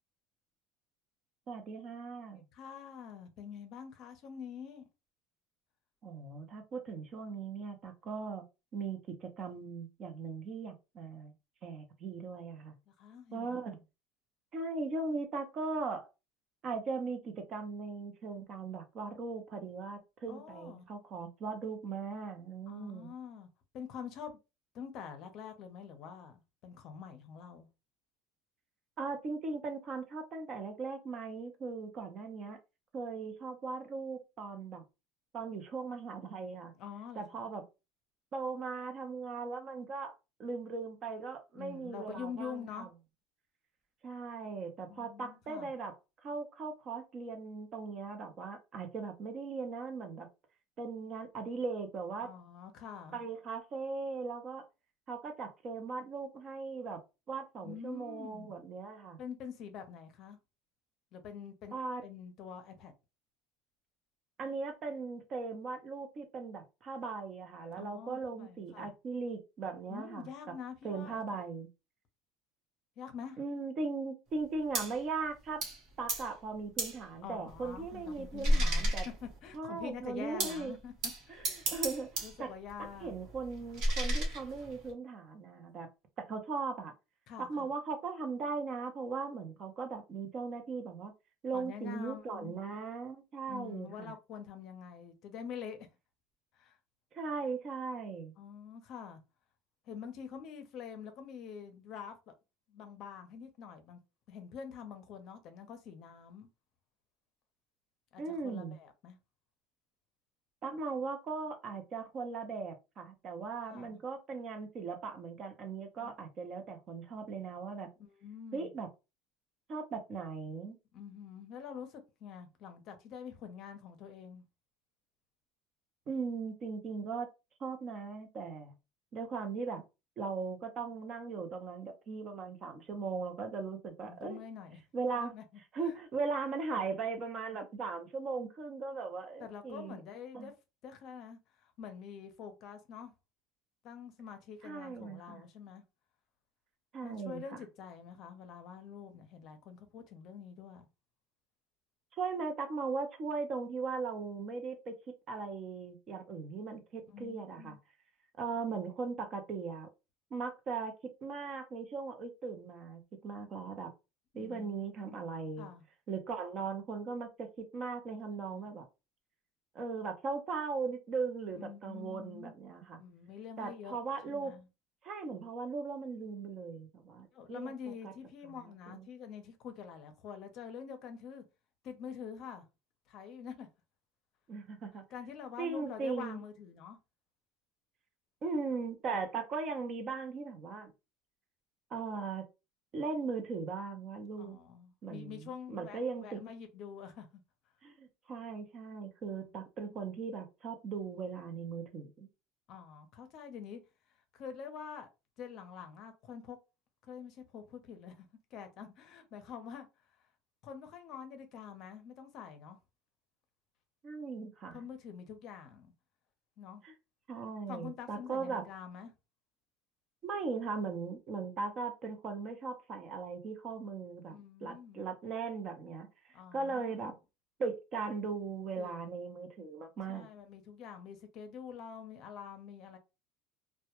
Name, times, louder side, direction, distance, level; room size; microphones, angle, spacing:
voice 1, 1.5-2.4 6.0-8.4 8.7-11.3 11.6-12.8 13.3-13.8 14.5-16.1 16.6-23.1 29.0-32.6 32.9-34.8 35.3-36.7 37.2-37.6 38.3-40.1 40.4-42.9 44.0-45.9 46.2-50.3 50.8-52.3 53.1-54.6 55.1-57.0 57.3-59.2 61.7-62.0 64.4-70.3 70.8-71.7 73.4-75.6 76.0-79.1 79.5-80.7 81.3-82.5 83.0-85.9 86.2-86.9 87.4-91.1 91.4-94.1 97.1-98.3 108.2-108.8 110.6-117.9 118.5-118.9 119.7-120.8 126.1-127.3 127.6-128.7 129.1-129.8 130.2-134.4 134.9-135.3 135.7-140.0 140.3-140.5 144.6-145.4 146.9-147.6 152.2-155.0 155.3-157.8 158.4-159.9 160.3-160.9 161.2-163.9 164.3-165.7 166.1-168.9 169.7-173.0 173.6-174.5 175.0-177.7 178.0-178.1 178.9-179.0 184.5-185.0 185.6-186.4 188.4-190.9 191.9-192.5 192.9-194.6 195.0-196.4 197.8-202.3 214.0-214.8 216.8-216.9 217.3-218.6 220.2-224.3 224.6-227.1 227.6-230.3, right 4 dB, 35° right, 0.5 m, -39 dB
voice 2, 2.5-4.9 12.9-13.8 20.3-20.9 22.7-23.5 23.7-24.4 24.7-27.7 36.8-37.5 41.5-42.9 44.9-45.7 52.2-53.2 57.6-58.5 59.2-60.4 61.1-62.9 67.7-68.9 69.9-71.2 73.0-73.4 77.2-80.9 81.3-81.5 81.7-81.8 82.2-83.1 87.3-87.7 91.5-92.6 93.5-95.9 96.5-96.8 98.4-99.2 99.9-102.3 102.7-104.0 104.3-106.5 108.1-109.2 113.7-114.0 116.0-116.1 118.0-118.7 120.9-124.4 134.0-134.8 135.2-135.4 135.8-135.9 139.4-140.5 140.8-143.1 143.8-145.8 147.0-150.9 157.0-157.8 164.3-165.2 165.6-165.8 168.3-168.7 171.5-172.5 173.0-174.0 174.3-174.6 177.3-181.4 181.8-182.7 183.1-183.7 185.1-187.0 194.4-197.4 199.4-200.0 202.7-203.8 204.1-205.1 205.4-206.6 207.0-209.9 210.6-212.8 214.7-215.9 216.6-216.8 217.7-219.1 224.3-225.1 226.3-227.1 228.8-229.0 230.1-233.0, left 7 dB, 50° left, 0.5 m, -46 dB
sound 1, 74.7-75.0 75.6-75.8 76.1-76.3 76.8-77.0 77.5-79.5 80.4-80.7 81.0-82.4 82.7-84.9, right 1 dB, 55° right, 0.9 m, -33 dB
2.1 x 2.1 x 2.8 m
cardioid pair, 145°, 0 cm